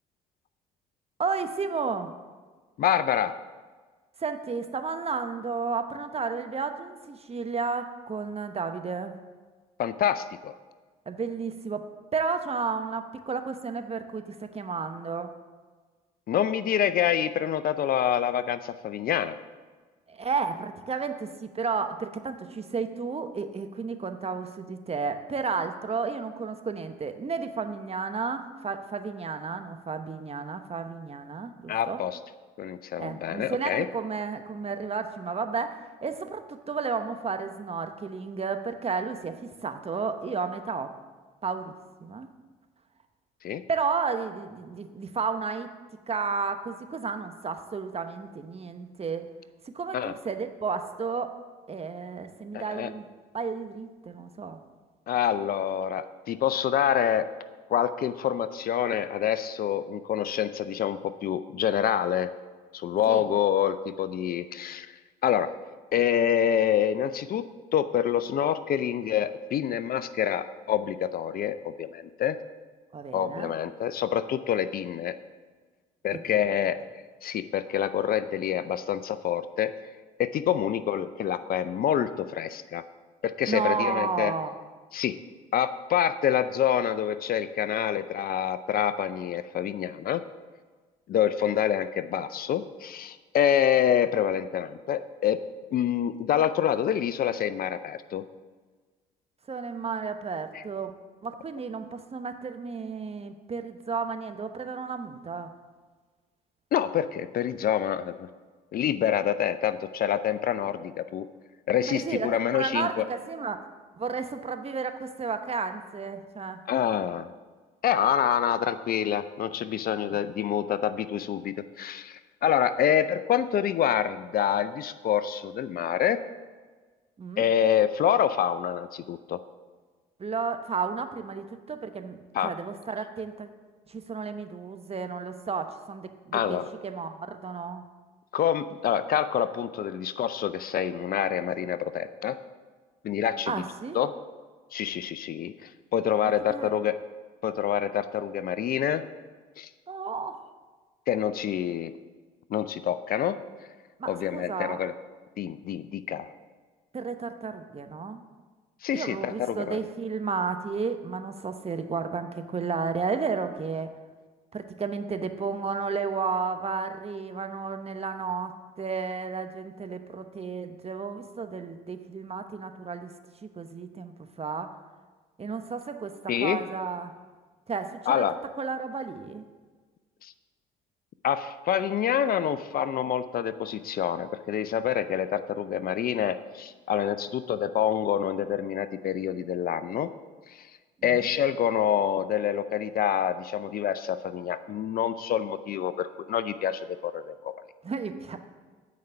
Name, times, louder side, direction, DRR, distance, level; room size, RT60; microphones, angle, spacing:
voice 1, 1.2-2.1 4.2-9.1 11.1-11.8 12.1-15.3 20.1-32.0 33.0-40.9 41.4-41.7 42.0-42.3 43.7-45.7 46.1-49.3 49.7-51.3 51.7-53.1 53.3-54.6 63.1-63.2 72.9-73.5 76.3-76.4 83.5-84.5 99.5-100.9 101.2-105.5 111.8-112.3 112.5-113.6 114.0-116.6 120.1-120.2 127.2-127.5 130.2-133.5 133.9-137.8 143.5-144.0 146.5-146.8 149.9-150.4 154.0-154.8 156.9-158.2 158.9-163.9 164.5-168.5 168.8-173.1 173.4-174.7 175.4-176.1 176.4-177.1 177.7-178.2 178.6-179.4 191.0-191.3 197.8-198.4, right 5 dB, 30° right, 8 dB, 0.9 m, -32 dB
voice 2, 2.8-3.3 9.8-10.6 16.3-19.4 31.7-32.2 32.6-33.9 43.4-43.6 49.9-50.1 52.5-52.9 55.1-57.3 57.7-62.3 62.7-64.9 65.2-65.5 65.9-67.4 67.7-72.4 73.1-75.2 76.0-76.8 77.2-79.7 80.2-82.8 83.2-84.3 84.9-85.2 85.5-90.2 91.1-95.4 95.7-98.2 100.5-100.6 106.7-108.3 108.7-111.3 111.7-113.0 116.7-117.3 117.8-126.2 127.4-129.4 132.3-132.5 136.3-136.6 138.3-142.4 143.0-143.5 143.9-144.1 144.7-147.0 147.4-149.0 149.6-149.7 151.1-151.9 152.5-153.4 154.1-154.9 155.4-156.3 158.8-159.8 176.3-176.6 178.1-178.4 180.2-180.3 181.2-190.1 190.6-190.7 191.0-197.5, left 10 dB, 50° left, 14 dB, 0.5 m, -26 dB
9.4 x 5.2 x 7.1 m, 1.4 s
hypercardioid pair, 55°, 20 cm